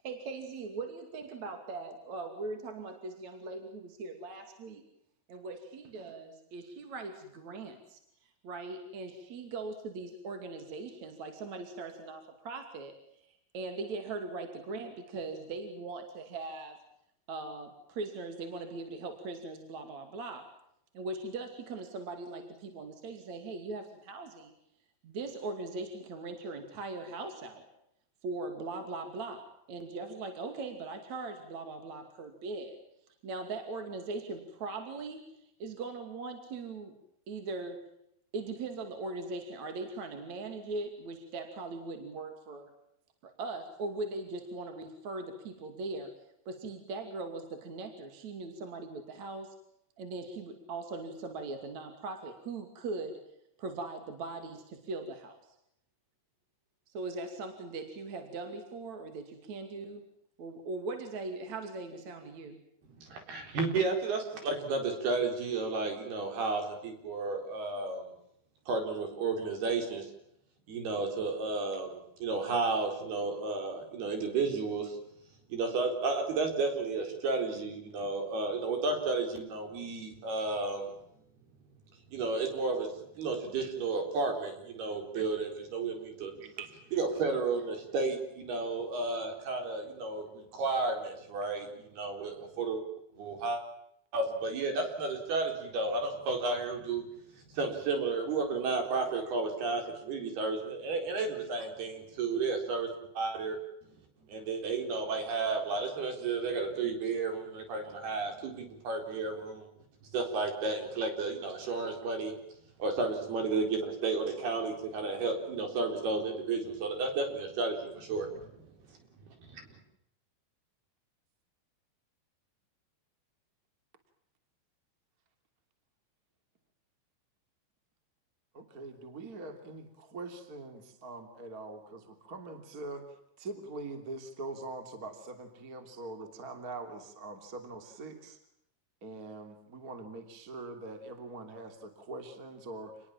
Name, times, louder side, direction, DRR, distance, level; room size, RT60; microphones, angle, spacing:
voice 1, 0.0-4.8 5.3-12.9 13.5-16.8 17.3-20.5 20.9-24.5 25.0-27.7 28.2-32.8 33.2-36.9 37.3-37.9 38.3-42.7 43.2-46.1 46.4-49.6 50.0-53.2 53.6-55.4 56.9-60.0 60.4-62.6, right 3 dB, 45° right, 6 dB, 3.4 m, -40 dB
voice 2, 62.9-68.1 68.7-70.1 70.7-75.0 75.5-80.9 82.1-86.3 86.9-92.8 93.2-93.6 94.1-97.1 97.5-102.9 103.2-103.6 104.3-109.7 110.1-112.3 112.8-118.5 119.4-119.6, right 3 dB, 60° right, 5 dB, 6.0 m, -32 dB
voice 3, 128.5-133.0 133.4-138.4 139.0-142.9, right 3 dB, 25° right, 7 dB, 2.8 m, -43 dB
28.5 x 21.0 x 7.4 m, 0.76 s
omnidirectional pair, 5.2 m